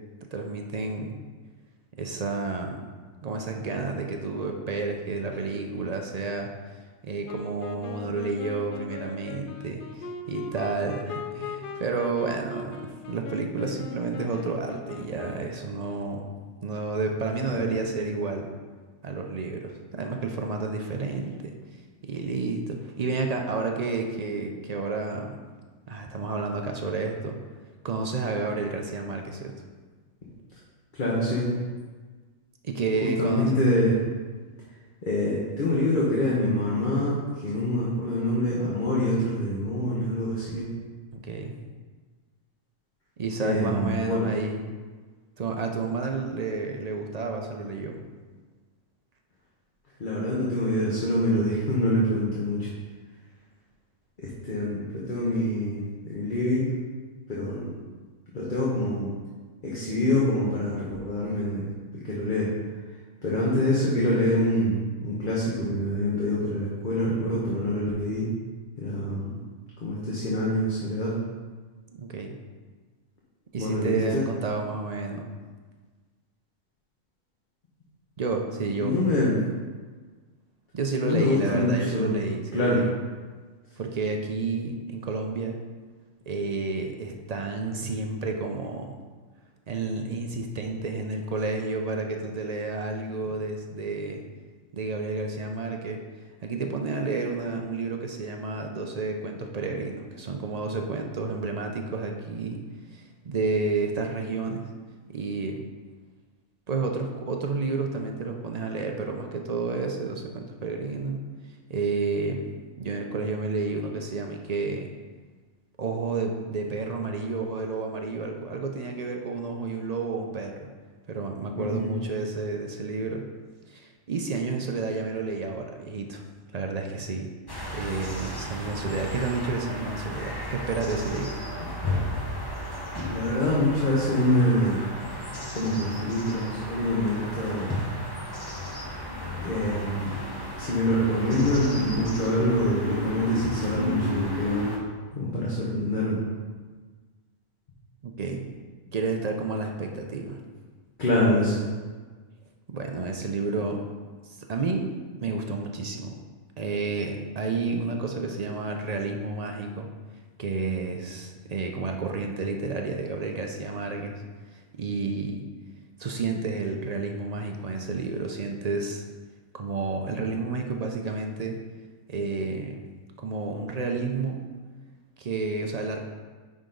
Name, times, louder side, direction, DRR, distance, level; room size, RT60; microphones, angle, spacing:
voice 1, 0.3-1.2 2.0-2.8 3.2-16.3 16.6-18.5 19.0-21.5 22.0-25.4 25.9-27.4 27.8-29.5 32.6-33.5 41.1-41.6 43.2-44.6 45.4-48.0 72.0-72.4 73.5-75.3 78.2-78.9 80.7-82.8 83.8-85.6 86.3-89.0 89.7-94.2 94.7-96.0 96.4-102.6 102.9-104.6 105.1-105.6 106.7-111.2 111.7-112.5 112.8-114.9 115.8-120.6 121.1-123.2 123.7-126.2 126.5-127.3 127.7-131.4 148.0-148.5 148.9-150.4 152.7-153.9 154.5-154.9 155.2-156.2 156.6-159.9 160.4-164.2 164.8-165.4 166.0-169.0 169.5-171.6 172.1-172.8 173.2-174.4 175.2-176.0, right 3 dB, 50° right, 3 dB, 0.5 m, -30 dB
Wind instrument woodwind instrument, 7.2-15.7, left 5 dB, 65° left, 0.5 m, -39 dB
voice 2, 30.9-31.5 33.2-34.0 35.0-40.7 43.4-44.3 50.0-52.7 54.2-56.7 57.3-57.7 58.3-59.1 59.6-61.6 61.9-62.5 63.2-68.3 68.8-69.3 69.8-71.1 73.6-74.2 78.8-79.3 81.0-82.2 82.5-82.8 121.5-121.9 133.1-134.9 135.5-137.7 139.4-140.1 140.6-144.6 145.1-146.2 151.0-151.6, left 1 dB, 40° left, -6 dB, 1.2 m, -25 dB
sound 1, 127.5-144.8, left 1 dB, 20° left, 1.0 m, -34 dB
10.0 x 4.0 x 3.8 m, 1.4 s
omnidirectional pair, 1.4 m